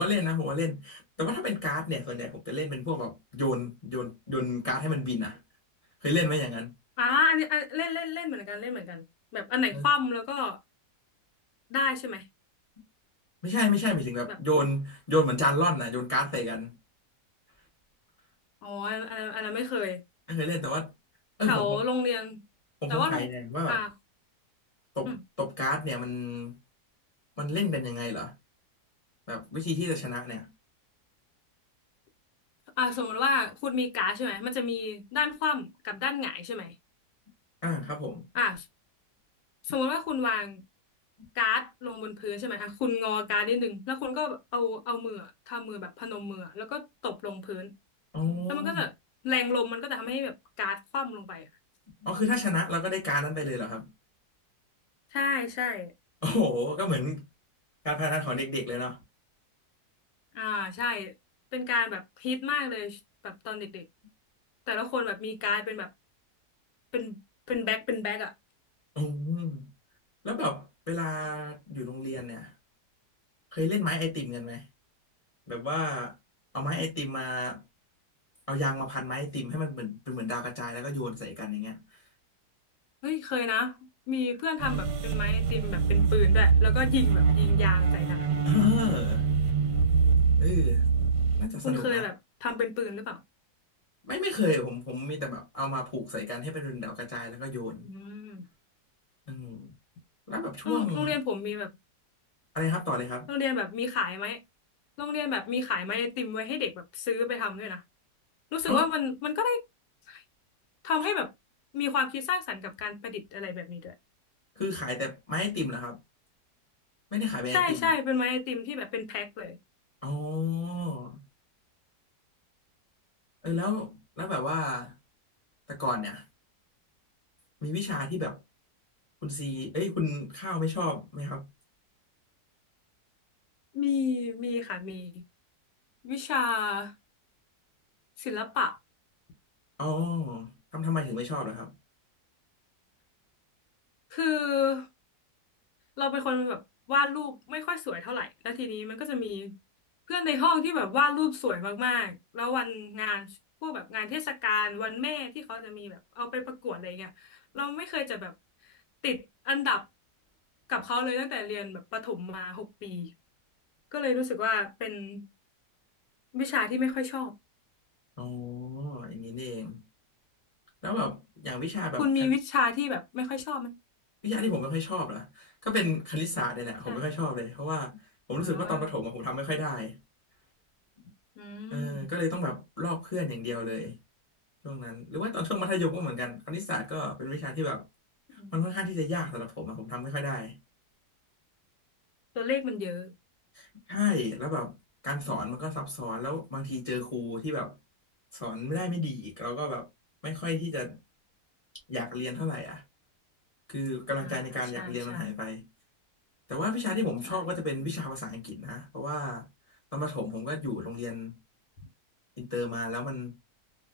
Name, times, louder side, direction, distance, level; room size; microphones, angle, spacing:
voice 1, 0.0-5.4 6.0-6.7 9.7-9.9 13.4-16.8 20.3-20.9 21.4-21.8 22.8-23.8 25.0-26.6 27.4-28.3 29.3-30.5 37.6-38.2 48.1-48.9 52.0-53.9 56.2-57.2 57.8-59.0 69.0-69.7 70.2-72.5 73.5-74.6 75.5-76.1 76.5-77.6 78.5-81.8 88.4-89.3 90.4-90.8 91.4-92.1 94.1-97.9 99.3-99.7 100.3-101.1 102.5-103.3 108.7-108.9 114.6-116.0 117.1-117.8 120.0-121.2 123.4-124.9 125.7-126.2 127.6-128.4 129.2-131.5 139.8-141.7 168.2-169.8 170.8-172.3 174.2-178.0 178.3-180.0 181.7-184.0 184.6-187.8 188.5-190.6 193.6-194.7 195.0-197.7 198.4-199.9 200.2-201.0 201.9-202.8 203.7-205.7 206.5-209.5 209.9-211.3 212.4-213.3, left 3 dB, 30° left, 0.8 m, -31 dB
voice 2, 7.0-9.0 9.3-10.6 11.7-12.2 14.3-14.4 18.6-20.0 21.4-22.4 22.9-23.3 23.7-23.9 25.0-25.2 32.8-36.7 38.3-38.6 39.7-40.6 41.4-47.7 48.5-48.9 49.2-51.4 55.1-55.9 60.3-61.1 61.5-63.0 63.2-63.8 64.7-65.9 66.9-67.2 67.5-68.3 83.0-83.8 84.1-88.2 91.6-92.2 92.4-93.2 97.8-98.5 100.7-101.7 103.3-104.4 105.0-107.8 108.5-109.6 110.1-110.2 110.8-111.3 111.7-113.9 117.5-119.6 133.7-135.2 136.0-136.9 138.2-138.8 144.1-144.9 146.0-146.6 146.9-149.6 150.1-153.3 153.6-157.3 157.5-158.3 159.0-159.8 160.7-163.1 163.9-165.3 166.3-167.3 172.0-173.8 176.9-177.0 178.4-178.9 181.4-182.1 188.4-188.9 192.4-193.1 204.2-204.4 204.7-205.3 207.3-207.4, left 5 dB, 85° left, 1.3 m, -30 dB
sound 1, 84.6-91.5, right 5 dB, 90° right, 1.2 m, -24 dB
2.6 x 2.5 x 2.2 m
omnidirectional pair, 1.8 m